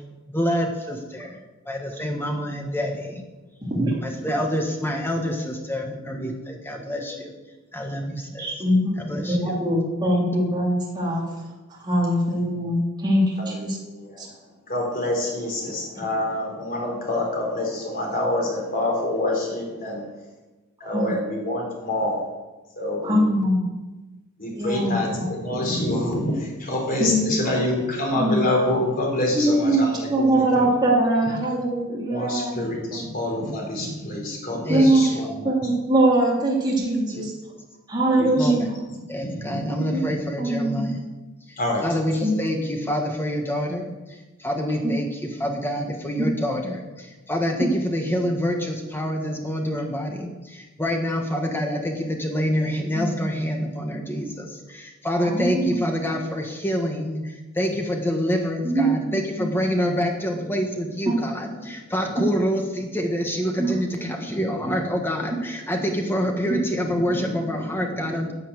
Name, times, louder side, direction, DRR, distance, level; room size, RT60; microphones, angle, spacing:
voice 1, 0.3-1.4 1.6-3.2 4.0-7.3 7.7-8.5 8.9-9.6 34.6-35.4 37.1-37.2 38.4-38.7 39.1-41.0 41.5-68.3, equal, 10° left, 2 dB, 1.4 m, -27 dB
voice 2, 8.4-8.9 9.2-11.2 11.8-13.8 14.2-14.3 20.9-21.1 23.0-23.7 24.6-25.3 27.0-27.4 28.1-28.4 29.4-29.8 30.1-32.6 32.9-33.1 34.7-35.1 35.4-37.3 37.9-38.7 39.8-40.0 40.4-40.9 42.2-42.3 44.8-44.9 46.2-46.3 47.6-47.7 52.9-53.0 55.3-55.8 58.6-59.1 61.1-61.2 62.2-62.3 63.6-63.7 66.5-66.6, right 1 dB, 20° right, -4 dB, 3.0 m, -22 dB
voice 3, 13.4-14.2 14.7-20.0 20.8-22.3 22.8-23.3 24.4-30.7 32.1-35.7 37.9-38.6 39.2-39.6 41.6-41.8, left 1 dB, 40° left, 0 dB, 3.8 m, -27 dB
10.5 x 9.5 x 8.0 m, 1.1 s
head